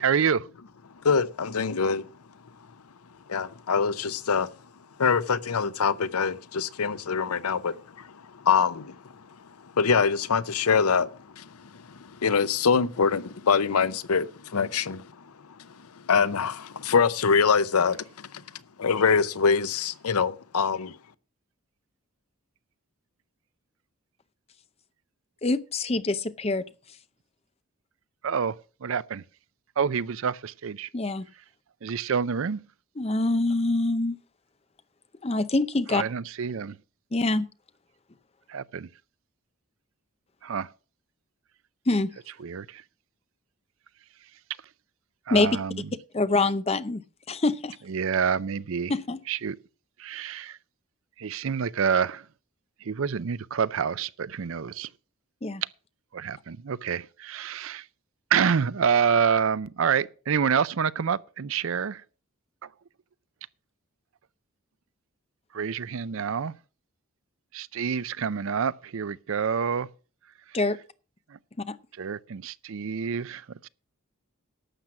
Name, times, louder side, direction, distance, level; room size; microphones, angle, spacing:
voice 1, 0.0-0.5 28.2-28.5 28.8-29.2 29.8-30.9 31.8-32.6 35.9-36.8 38.5-38.9 40.4-40.7 42.4-42.8 45.3-45.8 47.9-48.9 49.3-49.6 50.0-50.6 51.2-52.2 52.8-54.9 56.1-57.9 58.3-62.0 65.5-66.5 67.5-69.9 71.3-71.4 72.0-73.7, right 6 dB, 65° right, 0.5 m, -27 dB
voice 2, 1.0-2.1 3.3-4.5 5.0-8.1 8.3-9.0 9.8-15.0 15.6-15.7 16.0-18.4 18.8-21.0, left 5 dB, 90° left, 0.7 m, -24 dB
voice 3, 25.4-26.7 30.9-31.2 33.0-34.2 35.2-36.0 37.1-37.5 41.9-42.1 45.3-45.5 46.1-47.0 47.3-47.7 48.9-49.2 55.4-55.6 70.5-70.8 71.7-71.8, left 2 dB, 30° left, 0.6 m, -25 dB
12.0 x 7.5 x 5.9 m
head